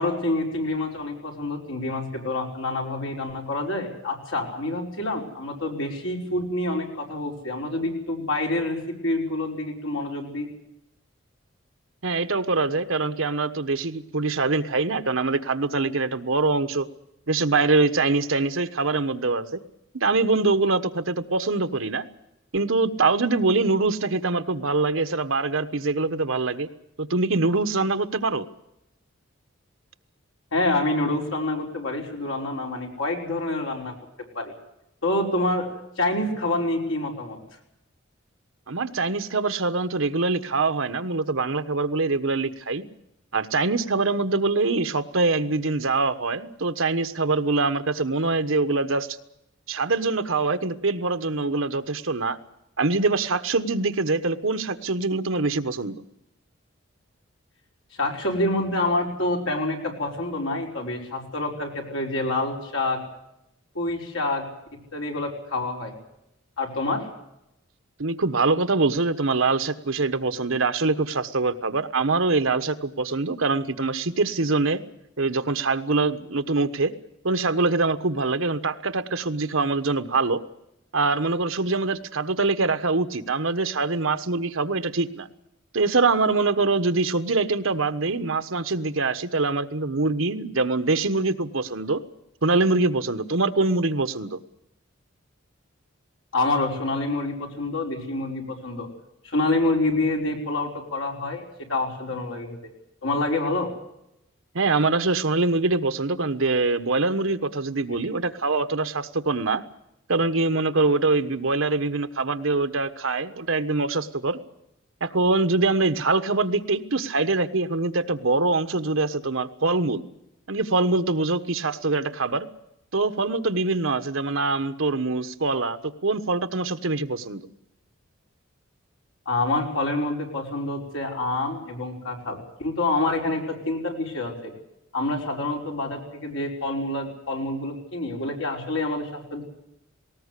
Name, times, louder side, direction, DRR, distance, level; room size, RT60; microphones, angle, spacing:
voice 1, 0.0-10.5 30.5-33.9 34.4-34.5 35.0-35.7 36.0-37.4 58.0-63.0 63.8-64.5 64.9-65.9 66.6-67.1 96.3-98.9 99.2-102.6 103.0-103.7 129.3-134.5 134.9-139.4, left 2 dB, 80° left, 0 dB, 5.4 m, -27 dB
voice 2, 12.0-16.9 17.3-19.6 19.9-22.1 22.5-26.7 27.0-28.5 38.7-42.8 43.3-49.1 49.7-52.4 52.8-56.0 68.0-74.8 75.2-76.9 77.2-80.4 80.9-85.3 85.7-92.0 92.4-94.4 104.5-109.6 110.1-114.4 115.0-120.0 120.5-122.5 122.9-127.4, right 3 dB, 85° right, 10 dB, 1.3 m, -24 dB
19.5 x 19.0 x 8.4 m, 0.85 s
head